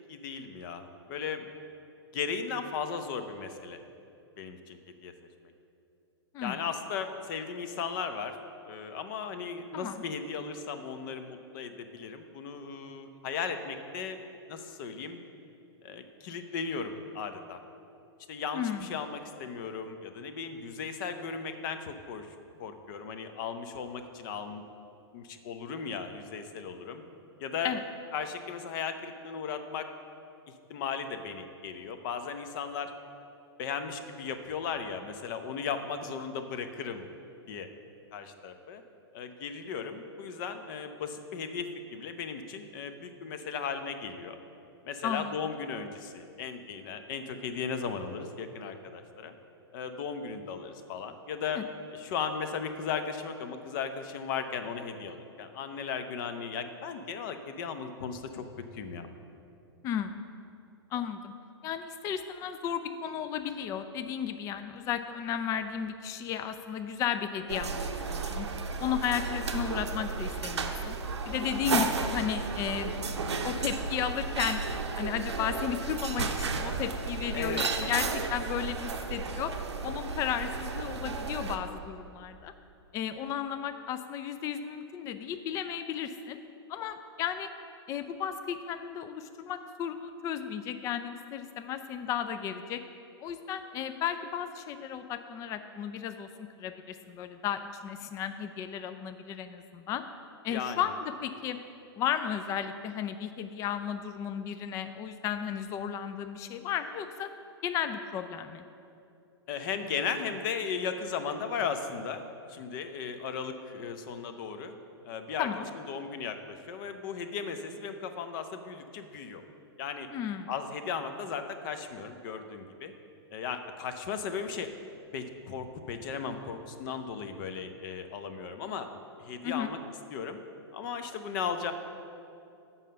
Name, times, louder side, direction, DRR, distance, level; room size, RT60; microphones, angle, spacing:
voice 1, 0.1-1.5 2.1-3.8 4.4-5.1 6.4-8.4 8.7-14.2 14.5-15.2 15.8-17.6 18.3-24.6 25.1-27.0 27.4-27.7 28.1-29.9 30.7-32.9 33.6-37.1 37.5-37.7 38.1-38.8 39.1-44.4 44.9-49.3 49.7-51.6 51.9-58.4 58.7-59.1 77.3-78.0 100.5-100.8 109.5-112.2 112.5-114.7 115.0-115.5 115.7-119.4 119.8-120.1 120.5-122.9 123.3-124.7 125.1-128.9 129.2-129.8 130.1-130.4 130.7-131.7, left 6 dB, 50° left, 8 dB, 0.7 m, -36 dB
voice 2, 9.7-10.0 18.5-18.9 27.6-27.8 45.0-45.4 51.5-51.6 59.8-60.2 60.9-61.3 61.6-68.5 68.8-71.0 71.3-72.9 73.4-74.6 75.0-79.5 79.8-82.5 82.9-86.4 86.7-87.5 87.9-92.8 93.2-100.0 100.4-101.6 102.0-107.3 107.6-108.7 115.4-115.7 120.1-120.5 129.4-129.7, left 9 dB, 25° left, 9 dB, 0.3 m, -34 dB
sound 1, 67.5-81.6, right 4 dB, 90° right, 0.7 m, -33 dB
7.3 x 5.5 x 6.8 m, 2.6 s
hypercardioid pair, 120°, 14 cm